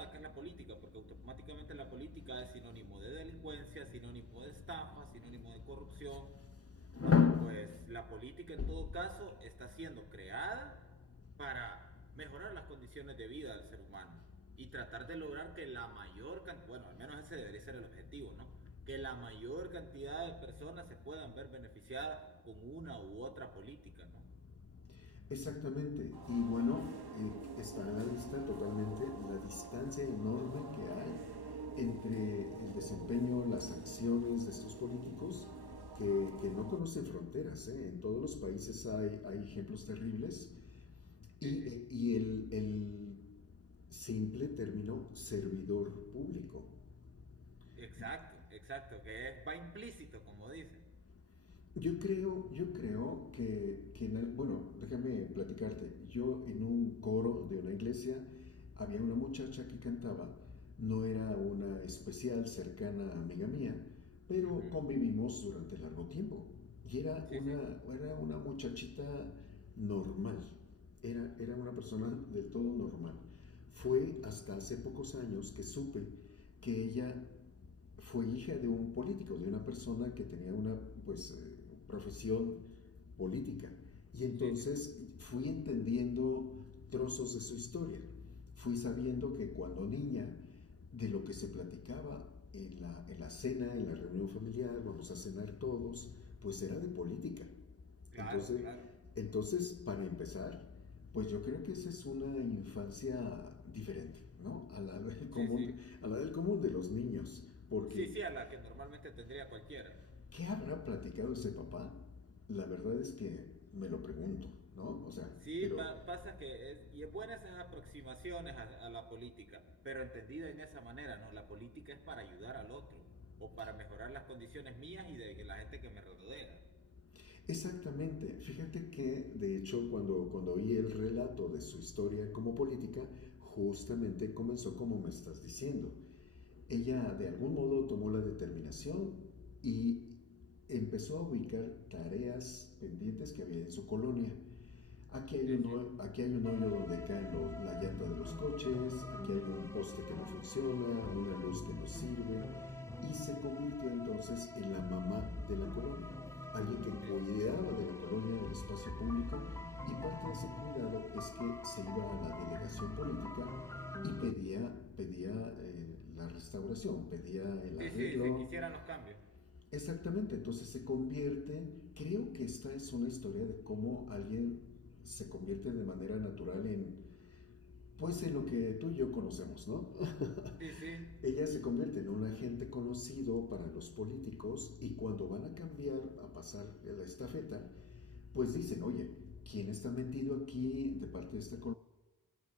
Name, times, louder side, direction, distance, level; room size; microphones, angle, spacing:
voice 1, 0.0-6.3 7.0-7.1 7.4-10.8 11.4-11.8 12.1-14.2 14.6-18.5 18.9-24.3 41.4-41.7 47.8-50.9 64.5-64.7 67.3-67.6 84.4-84.7 98.1-98.9 105.3-105.7 108.0-110.0 114.2-114.3 115.4-123.1 123.4-126.6 145.5-145.8 157.0-157.2 167.8-169.2 180.6-181.1, right 3 dB, 30° right, 2.2 m, -47 dB
voice 2, 7.0-7.7 8.6-8.7 25.3-31.3 31.8-35.5 36.0-40.5 41.4-43.2 43.9-46.6 51.8-58.3 58.8-60.3 60.8-63.8 64.3-66.4 66.9-69.3 69.8-70.5 71.0-73.2 73.8-76.2 76.6-77.3 78.1-81.6 81.9-82.7 83.2-83.7 84.1-86.6 86.9-88.1 88.6-90.4 90.9-92.2 92.5-96.1 96.4-97.5 98.2-98.8 99.2-100.6 101.1-104.1 104.4-107.4 107.7-108.2 110.3-112.0 112.5-113.4 113.7-114.5 114.8-115.3 115.6-115.9 127.5-133.2 133.5-135.9 136.7-139.2 139.6-140.1 140.7-144.4 145.1-152.6 153.0-156.1 156.5-159.5 159.9-163.6 164.0-168.6 169.7-174.6 175.1-177.0 178.0-180.9 181.2-187.7 188.3-189.2 189.5-191.7, left 5 dB, 35° left, 0.8 m, -39 dB
sound 1, 26.1-36.8, right 6 dB, 75° right, 1.3 m, -48 dB
Mysterious Background Music Orchestra, 146.4-164.3, left 1 dB, 5° left, 0.7 m, -46 dB
25.0 x 20.0 x 7.3 m
wide cardioid pair, 90°, 39 cm